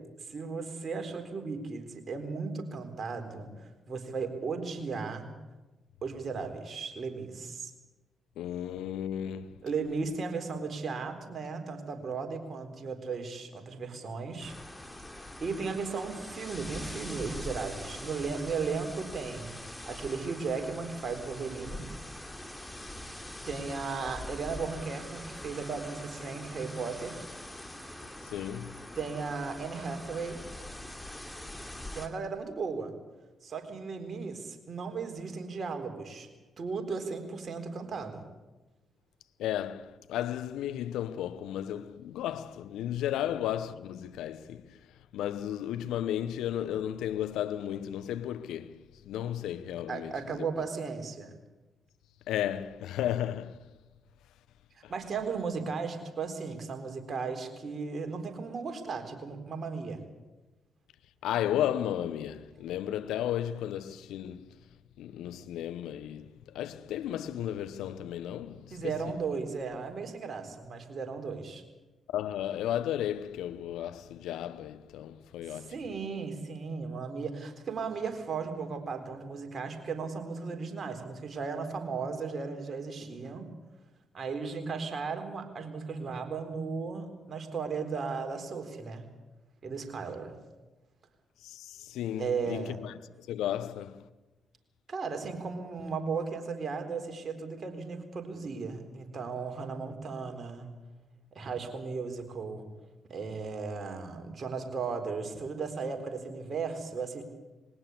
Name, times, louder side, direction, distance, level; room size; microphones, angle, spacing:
voice 1, 0.2-5.3 6.0-7.7 9.6-14.5 15.4-21.8 23.4-27.2 28.9-30.4 31.9-33.0 33.4-36.3 36.6-38.2 49.9-51.3 54.9-60.0 68.7-71.6 75.5-83.5 84.1-89.1 89.6-90.3 92.2-92.8 94.9-100.7 101.3-102.7 103.1-107.2, right 5 dB, 50° right, 4.0 m, -36 dB
voice 2, 8.4-9.6 28.2-28.8 39.4-44.8 45.1-50.4 52.3-53.6 54.8-54.9 61.2-64.5 65.0-68.9 72.1-75.7 91.4-94.0, left 11 dB, 75° left, 0.8 m, -34 dB
sound 1, 14.4-32.1, left 1 dB, 10° left, 3.2 m, -43 dB
20.5 x 18.5 x 8.4 m
hypercardioid pair, 40°, 0 cm